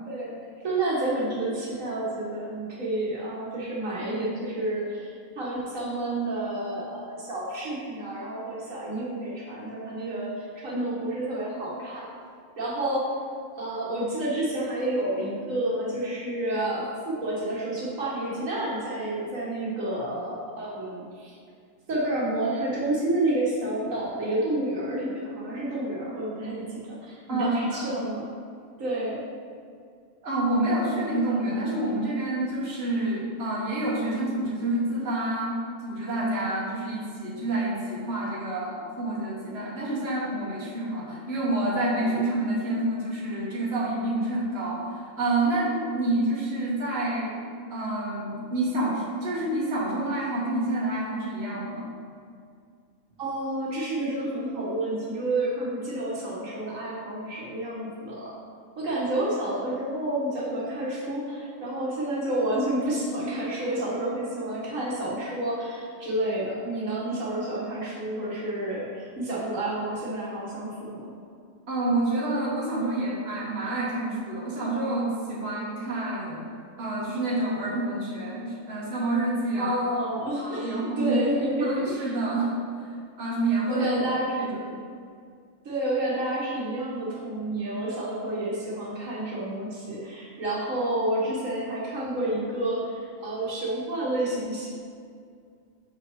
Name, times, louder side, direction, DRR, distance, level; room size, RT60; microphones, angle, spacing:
voice 1, 0.6-5.1 5.4-12.0 12.6-13.1 13.5-21.3 21.9-28.3 28.8-29.2 53.2-58.3 58.8-71.0 79.6-82.1 83.7-84.6 85.6-94.7, right 1 dB, 90° right, -6 dB, 2.0 m, -29 dB
voice 2, 27.3-27.9 30.2-35.6 35.8-47.4 47.7-51.9 71.7-76.4 76.8-79.7 80.4-81.2 81.6-82.5 82.8-83.9 84.4-84.6, right 2 dB, 50° right, -6 dB, 1.9 m, -28 dB
6.8 x 5.6 x 4.8 m, 2.2 s
omnidirectional pair, 1.3 m